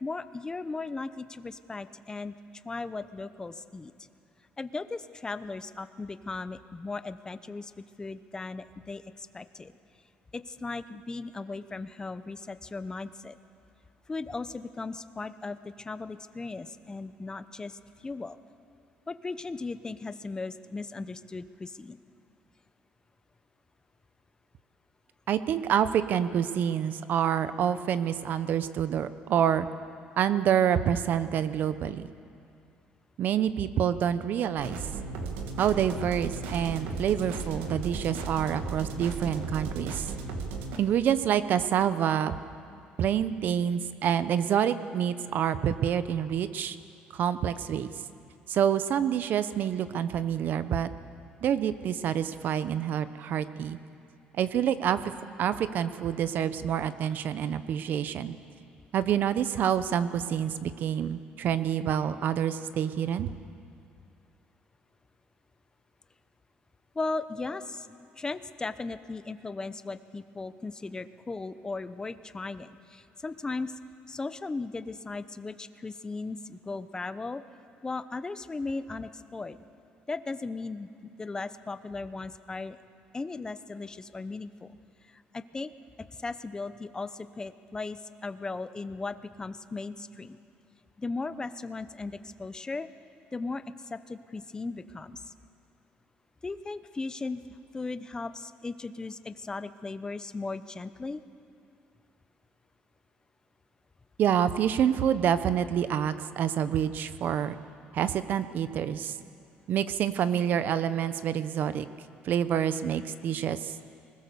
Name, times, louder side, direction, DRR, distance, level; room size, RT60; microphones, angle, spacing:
voice 1, 0.0-2.3 2.6-3.9 4.6-7.7 8.0-9.7 10.3-13.4 14.1-18.4 19.1-22.0 66.9-73.7 74.1-77.4 77.8-79.6 80.1-80.9 81.2-82.8 83.1-84.8 85.1-85.7 86.1-90.4 91.0-92.9 93.3-95.3 96.4-97.4 97.7-101.2, left 3 dB, 20° left, 11 dB, 0.9 m, -37 dB
voice 2, 25.3-29.7 30.2-32.1 33.2-34.8 35.6-40.1 40.8-42.3 43.0-46.8 47.1-47.9 48.5-50.9 51.4-53.8 54.3-55.1 55.4-58.4 58.9-63.3 104.2-107.5 107.9-109.1 109.7-111.9 112.2-113.7, right 9 dB, 60° right, 13 dB, 0.9 m, -27 dB
sound 1, 34.6-40.8, right 4 dB, 90° right, 1.9 m, -35 dB
24.0 x 20.5 x 7.0 m, 2.5 s
cardioid pair, 100°, 4 cm